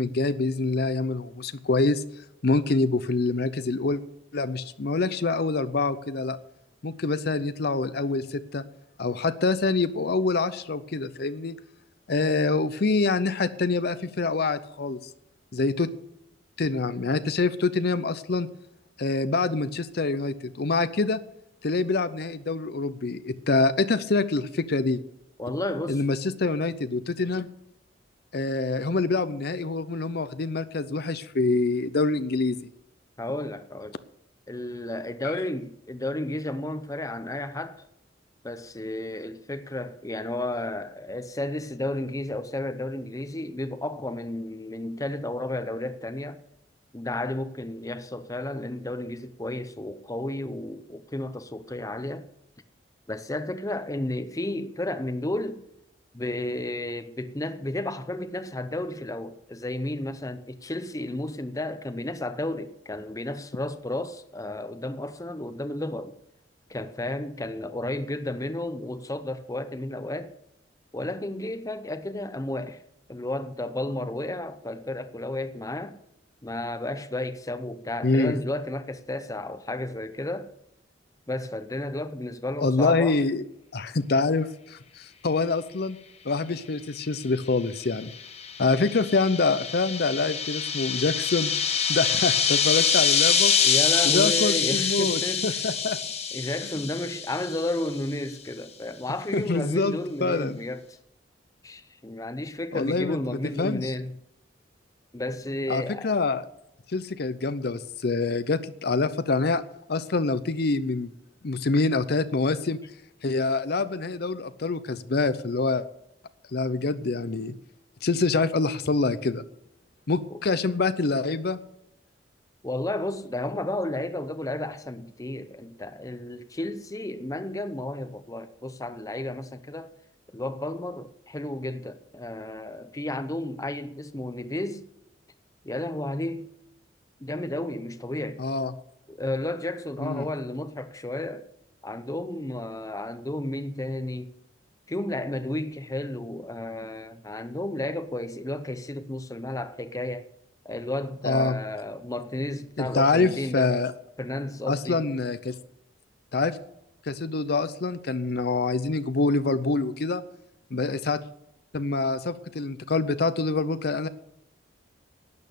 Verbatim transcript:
الجاي بإذن الله يعملوا موسم كويس، ممكن يبقوا في المراكز الأولى، مش ما أقولكش بقى أول أربعة وكده لأ، ممكن مثلا يطلعوا الأول ستة أو حتى مثلا يبقوا أول عشرة وكده فاهمني. آه وفي يعني الناحية التانية بقى في فرق وقعت خالص زي توتنهام. يعني أنت شايف توتنهام أصلا آه بعد مانشستر يونايتد ومع كده تلاقيه بيلعب نهائي الدوري الأوروبي. أنت إيه تفسيرك للفكرة دي؟ والله بص إن مانشستر يونايتد وتوتنهام آه هم اللي بيلعبوا النهائي رغم ان هم واخدين مركز وحش في الدوري الانجليزي. هقول لك هقول لك الدوري الدوري الانجليزي عموما فارق عن اي حد، بس الفكره يعني هو السادس الدوري الانجليزي او السابع الدوري الانجليزي بيبقى اقوى من من ثالث او رابع دوريات تانية. ده عادي ممكن يحصل فعلا لان الدوري الانجليزي كويس وقوي وقيمه تسويقيه عاليه. بس هي الفكره ان في فرق من دول بتنف... بتبقى حرفيا بتنافس على الدوري في الاول، زي مين مثلا؟ تشيلسي الموسم ده كان بينافس على الدوري، كان بينافس راس براس آه قدام ارسنال وقدام الليفر، كان فاهم كان قريب جدا منهم وتصدر في وقت من الاوقات، ولكن جه فجاه كده قام واقع. الواد ده بالمر وقع فالفرقه كلها وقعت معاه، ما بقاش بقى يكسبوا وبتاع. دلوقتي مركز تاسع او حاجه زي كده، بس فالدنيا دلوقتي بالنسبه لهم والله انت عارف هو انا اصلا ما بحبش فرقه تشيلسي دي خالص. يعني على فكره في عندها في عندها لاعب كده اسمه جاكسون ده اتفرجت على لعبه يا لا جاكسون ده مش عامل زي داروين نونيز كده، ما اعرفش يجيبوا بالظبط بجد، ما عنديش فكره بيجيبوا المهاجمين منين. بس على فكره تشيلسي كانت جامده بس جت عليها فتره يعني اصلا لو تيجي من موسمين او ثلاث مواسم هي لعبه نهائي دوري الابطال وكسباه، فاللي هو لا بجد يعني تشيلسي مش عارف ايه اللي حصل لها كده، ممكن عشان بعت اللعيبه. والله بص ده هم باعوا اللعيبه وجابوا لعيبه احسن بكتير. انت التشيلسي منجم مواهب والله. بص على اللعيبه مثلا كده، الواد بالمر حلو جدا، آه في عندهم عيل اسمه نيفيز يا لهوي عليه جامد قوي مش طبيعي. اه الواد جاكسون اه هو اللي مضحك شويه. عندهم آه عندهم مين تاني فيهم؟ لاعب مدويكي حلو، آه عندهم لعيبه كويسه. الواد كايسيدو في نص الملعب حكايه، الواد آه مارتينيز بتاع انت عارف آه فرنانديز اصلا كاس انت عارف كايسيدو ده اصلا كانوا عايزين يجيبوه ليفربول وكده، ساعه لما صفقه الانتقال بتاعته ليفربول كان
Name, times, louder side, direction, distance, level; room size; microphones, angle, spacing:
voice 1, 0.0-2.0 2.4-4.0 4.3-6.4 6.8-8.6 9.0-11.6 12.1-15.0 15.5-15.9 16.6-18.5 19.0-21.2 21.6-25.0 25.9-27.5 28.3-32.7 35.2-35.3 78.0-78.3 82.6-83.4 83.7-86.0 86.2-88.1 88.6-91.5 91.9-93.5 94.0-96.0 99.3-100.6 102.7-103.9 105.7-106.4 106.9-109.6 109.9-111.1 111.4-112.8 113.2-115.8 116.5-117.5 118.0-119.4 120.1-121.6 138.4-138.7 140.0-140.3 151.2-151.6 152.8-153.9 154.7-155.6 156.3-156.6 157.1-160.2 160.7-161.2 161.7-164.1, left 3 dB, 60° left, 0.7 m, -25 dB
voice 2, 25.4-26.0 33.2-34.0 34.5-37.9 38.4-46.4 46.9-52.3 53.1-55.6 56.1-66.1 66.7-70.3 70.9-72.8 73.1-76.0 76.4-80.5 81.3-83.2 93.6-95.6 96.3-101.0 101.6-104.2 105.1-106.1 120.3-120.4 122.6-129.9 130.3-134.8 135.6-136.5 137.2-138.4 139.1-141.5 141.8-144.3 144.9-150.3 150.6-153.7 154.2-155.0, left 1 dB, 20° left, 0.7 m, -32 dB
sound 1, 88.0-97.8, left 7 dB, 35° left, 1.5 m, -25 dB
12.0 x 8.9 x 6.7 m
head